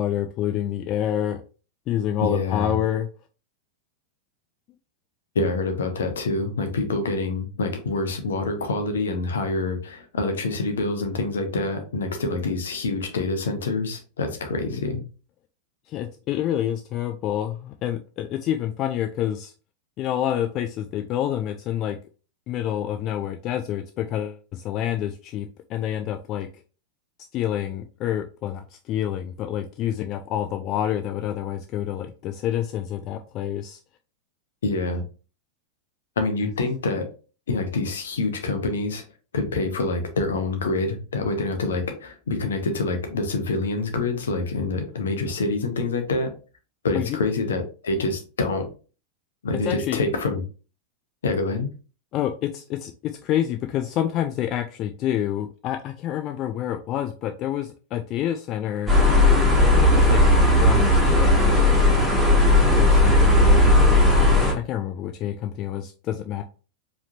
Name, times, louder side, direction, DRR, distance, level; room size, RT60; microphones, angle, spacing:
voice 1, 0.0-1.4 1.9-3.1 15.9-19.5 20.0-22.0 22.5-26.5 27.3-33.8 46.9-47.1 49.6-50.0 52.1-58.9 59.6-60.2 60.6-61.6 62.6-66.4, left 11 dB, 35° left, 7 dB, 0.4 m, -28 dB
voice 2, 2.2-2.8 5.3-15.0 34.6-35.0 36.2-37.0 37.5-39.0 39.3-46.3 46.8-48.7 49.4-50.4 51.2-51.7, left 3 dB, 65° left, 6 dB, 1.0 m, -26 dB
sound 1, 58.9-64.5, left 1 dB, 5° right, 2.0 m, -16 dB
4.8 x 3.4 x 2.6 m, 0.35 s
figure-of-eight pair, 90°, 0 cm